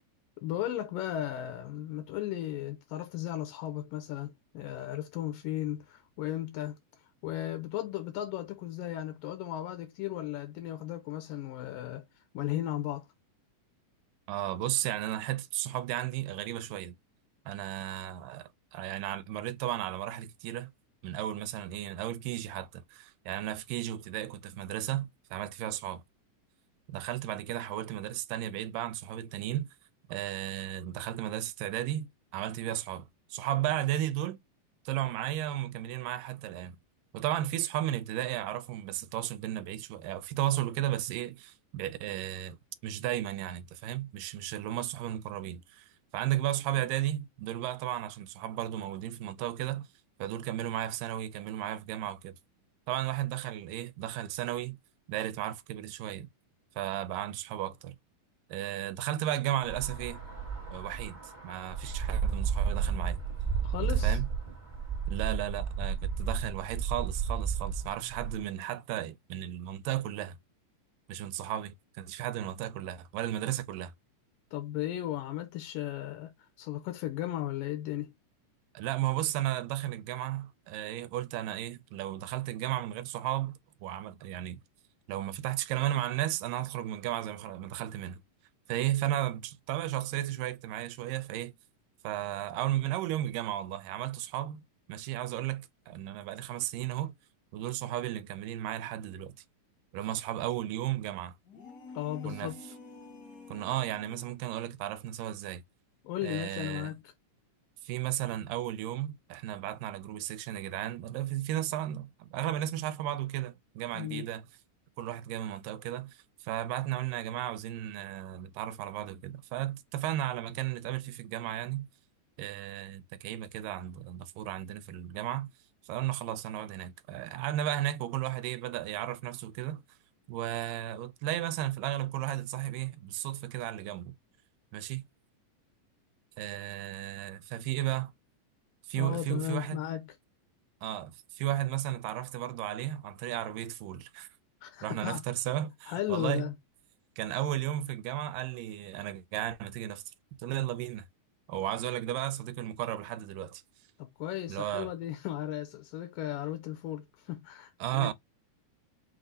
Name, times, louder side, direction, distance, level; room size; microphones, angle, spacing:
voice 1, 0.4-6.8 7.2-12.0 12.3-13.1 63.6-64.2 74.5-78.1 101.9-102.6 106.0-107.0 113.9-114.2 139.0-140.2 144.6-145.2 145.9-146.5 154.0-158.1, left 13 dB, 85° left, 2.4 m, -35 dB
voice 2, 14.3-16.9 17.5-20.7 21.0-26.0 26.9-29.7 30.1-32.1 32.3-34.4 34.9-36.8 37.1-42.6 42.8-49.9 50.2-52.4 52.9-54.8 55.1-56.3 56.8-58.0 58.5-60.2 60.7-63.2 63.8-64.3 65.1-70.4 71.1-73.9 78.7-84.6 85.1-88.2 88.7-91.5 92.0-94.6 94.9-97.2 97.5-99.4 99.9-101.3 102.3-102.5 103.5-105.6 106.2-107.0 107.8-114.5 115.0-121.9 122.4-125.5 125.8-129.8 130.3-134.2 134.7-135.1 136.4-138.1 138.9-139.8 140.8-144.3 144.8-146.5 147.2-150.0 150.4-151.1 151.5-153.6 154.5-154.9 157.8-158.1, right 13 dB, 80° right, 2.1 m, -34 dB
sound 1, 59.6-68.4, right 6 dB, 35° right, 0.7 m, -32 dB
sound 2, 101.4-104.4, left 3 dB, 60° left, 1.1 m, -49 dB
5.9 x 2.1 x 3.9 m
omnidirectional pair, 3.9 m